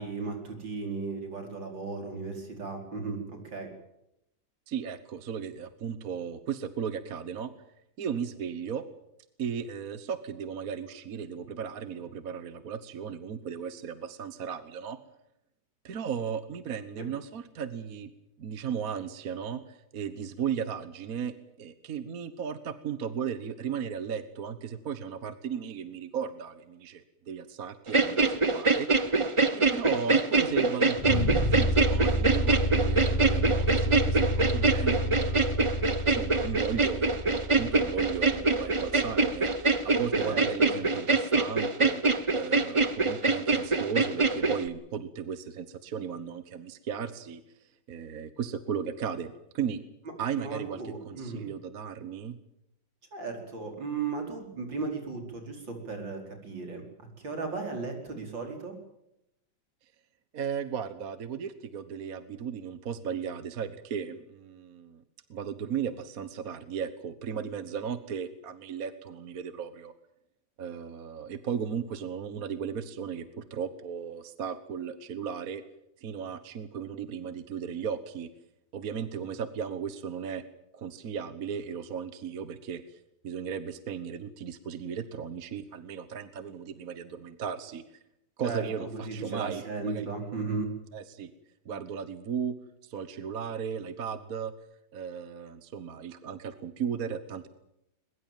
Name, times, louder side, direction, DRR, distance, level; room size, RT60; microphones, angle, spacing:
voice 1, 0.0-3.7 40.2-40.8 50.4-51.5 53.1-56.8 57.2-58.8 88.4-88.6 88.9-90.7, right 4 dB, 80° right, 3 dB, 5.4 m, -35 dB
voice 2, 4.7-7.5 8.0-8.8 9.4-15.0 15.8-18.1 18.4-28.9 29.7-35.7 36.1-49.8 50.2-52.4 60.3-65.0 65.3-69.9 70.6-75.6 76.0-78.3 78.7-80.4 80.7-87.8 88.4-90.1 90.9-91.3 91.6-92.5 92.8-94.5 94.9-97.5, right 7 dB, 50° right, 12 dB, 1.5 m, -36 dB
sound 1, 27.9-44.7, right 3 dB, 25° right, 0.8 m, -25 dB
sound 2, 31.0-40.0, equal, 15° left, 4.6 m, -30 dB
22.0 x 22.0 x 7.4 m, 0.81 s
omnidirectional pair, 2.0 m